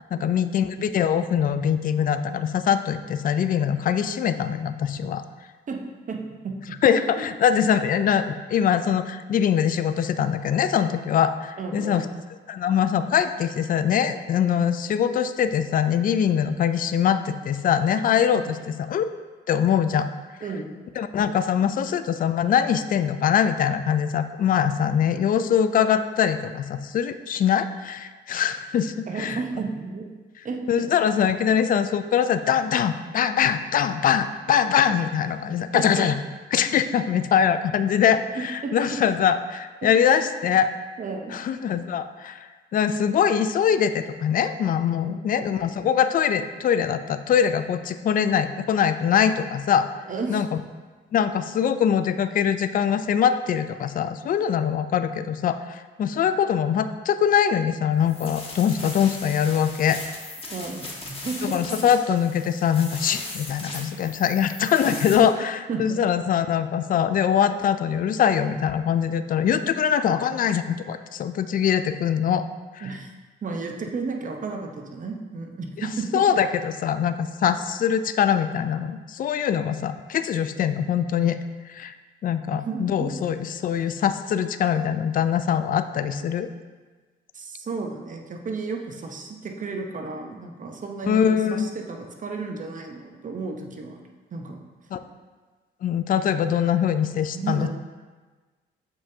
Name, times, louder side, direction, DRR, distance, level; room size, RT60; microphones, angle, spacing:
voice 1, 0.0-5.2 6.8-12.1 12.5-19.1 19.5-20.1 21.0-29.4 30.7-36.2 36.5-40.7 41.3-49.9 50.3-50.5 51.1-60.0 61.4-72.4 72.7-72.9 75.8-75.9 76.1-81.4 81.7-81.9 82.2-86.5 91.1-91.7 94.9-95.0 95.8-97.7, left 8 dB, 45° left, 11 dB, 0.4 m, -23 dB
voice 2, 6.1-6.8 7.2-7.3 11.6-12.0 18.5-18.6 20.4-20.7 29.1-30.1 30.4-30.9 35.7-36.1 38.3-39.0 39.8-39.9 41.0-41.4 45.0-45.1 50.1-50.4 60.5-61.6 65.7-65.8 72.8-73.1 73.4-76.1 82.7-83.1 87.3-94.0 94.3-94.6 97.3-97.7, right 4 dB, 40° right, 3 dB, 0.8 m, -33 dB
sound 1, 58.0-65.2, left 2 dB, 30° left, 1.4 m, -38 dB
7.1 x 5.4 x 2.8 m, 1.3 s
cardioid pair, 90°, 20 cm